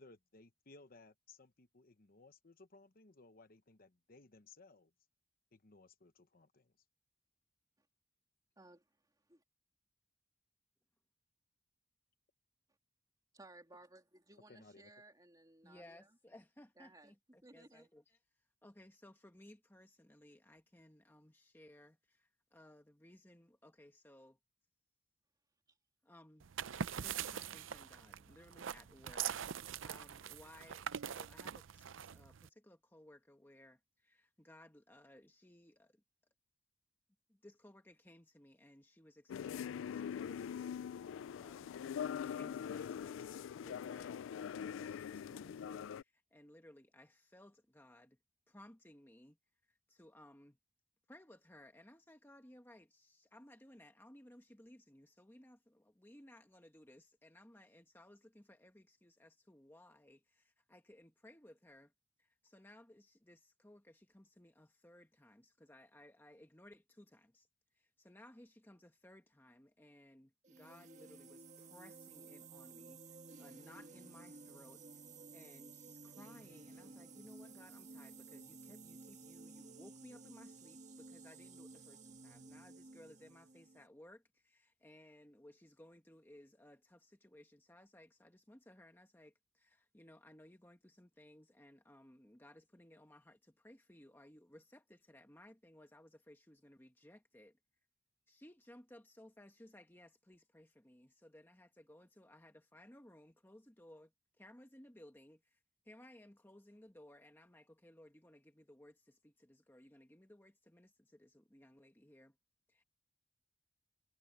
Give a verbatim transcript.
whether they feel that some people ignore spiritual promptings or why they think that they themselves ignore spiritual promptings. Uh, sorry, Barbara, did you want to okay, share? And then Nadia? Yes. Go ahead. Yes, I do. Okay, so for me personally, I can um, share uh, the reason. Okay, so um, from God, literally at work. Um, why? So I have a, a particular coworker where God, uh, she, uh, this coworker came to me and she was explaining. And literally, I felt God prompting me to um pray with her, and I was like, God, you're right. I'm not doing that. I don't even know if she believes in you, so we not we not gonna do this. And I'm like, and so I was looking for every excuse as to why I couldn't pray with her. So now this this coworker, she comes to me a third time because I, I I ignored it two times. So now here she comes a third time, and God literally was pressing in on me, a knot in my throat, and she's crying. And I was like, you know what, God, I'm tired because you kept, you keep, you, you woke me up in my sleep because I didn't do it the first two times. Now this girl is in my face at work, and what she's going through is a tough situation. So I was like, so I just went to her and I was like, you know, I know you're going through some things, and um, God is putting it on my heart to pray for you. Are you receptive to that? My thing was I was afraid she was going to reject it. She jumped up so fast. She was like, yes, please pray for me. So then I had to go into, I had to find a room, close the door, cameras in the building. Here I am closing the door. And I'm like, okay, Lord, you're going to give me the words to speak to this girl. You're going to give me the words to minister to this young lady here.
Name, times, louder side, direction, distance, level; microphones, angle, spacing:
voice 1, 0.0-4.9 5.5-6.7 14.5-14.9, left 3 dB, 50° left, 1.0 m, -61 dB
voice 2, 8.6-8.9 9.3-9.4 13.3-16.1 16.8-17.1 17.4-17.9, right 2 dB, 20° right, 2.8 m, -60 dB
voice 3, 15.6-24.4 26.0-26.7 27.0-29.4 29.8-36.0 37.3-40.6 41.3-41.9 42.2-48.2 48.5-49.4 49.6-50.6 51.1-61.9 62.2-67.5 67.7-75.0 75.3-97.6 98.3-112.3 112.7-112.8, left 1 dB, 10° left, 1.3 m, -61 dB
sound 1, 26.4-32.5, right 8 dB, 90° right, 0.5 m, -43 dB
sound 2, 39.3-46.0, left 8 dB, 85° left, 0.3 m, -43 dB
sound 3, 70.4-83.9, right 3 dB, 40° right, 1.8 m, -55 dB
head